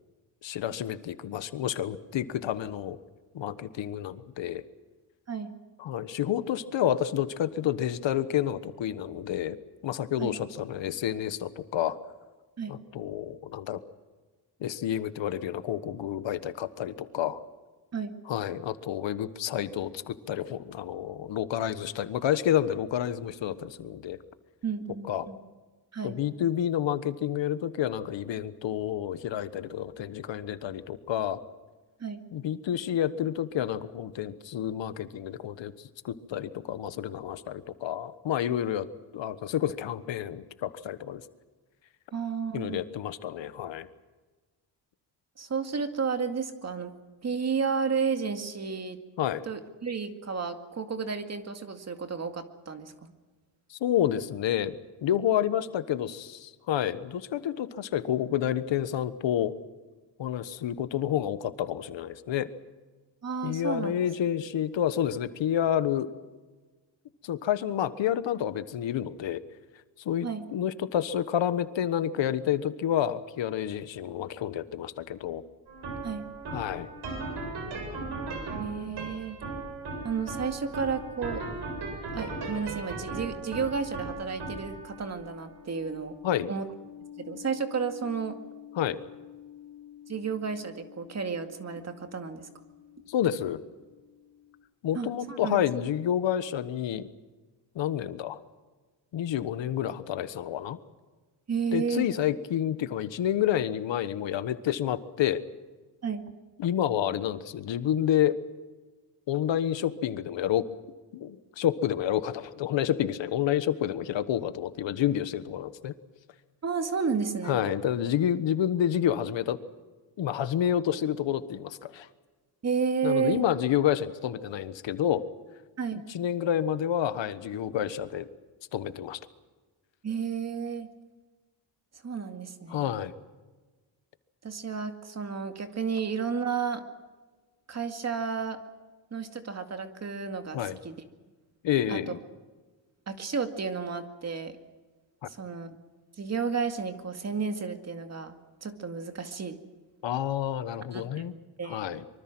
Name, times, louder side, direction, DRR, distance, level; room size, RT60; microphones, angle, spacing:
voice 1, 0.4-3.0 3.3-4.6 5.8-9.6 9.8-12.0 12.7-13.8 14.6-17.4 18.3-24.2 25.1-25.3 26.0-31.4 32.3-38.9 39.1-41.2 42.5-43.9 49.2-49.4 53.7-54.7 55.0-59.5 60.2-62.5 63.4-66.1 67.2-69.4 70.0-75.4 76.5-76.9 86.2-86.5 88.7-89.0 93.1-93.6 94.8-97.1 97.7-98.4 99.1-100.8 101.7-105.4 106.6-108.4 109.3-110.7 111.1-115.9 117.5-119.6 120.2-122.1 123.0-125.2 125.9-128.3 128.7-129.2 132.7-133.1 140.5-140.8 141.6-142.2 145.2-145.3 150.0-151.3 151.6-152.1, left 10 dB, 75° left, 12 dB, 1.4 m, -29 dB
voice 2, 24.6-25.4 25.9-26.2 32.0-32.2 42.1-42.8 45.4-46.9 47.2-49.0 49.5-53.1 63.2-63.9 70.2-70.4 76.0-76.2 78.6-79.4 80.0-81.5 82.1-86.1 86.5-86.7 87.2-88.4 90.1-92.5 94.9-95.6 101.5-102.1 106.0-106.2 116.6-117.6 122.6-123.4 125.8-126.0 130.0-130.9 132.0-132.8 134.4-136.8 137.7-138.6 139.1-140.9 141.9-142.0 143.1-144.6 145.3-145.8 146.2-149.6 150.9-151.9, right 5 dB, 35° right, 7 dB, 2.2 m, -32 dB
sound 1, 75.7-92.9, right 2 dB, 65° right, 7.8 m, -39 dB
25.0 x 24.5 x 6.2 m, 1.3 s
wide cardioid pair, 145°, 45 cm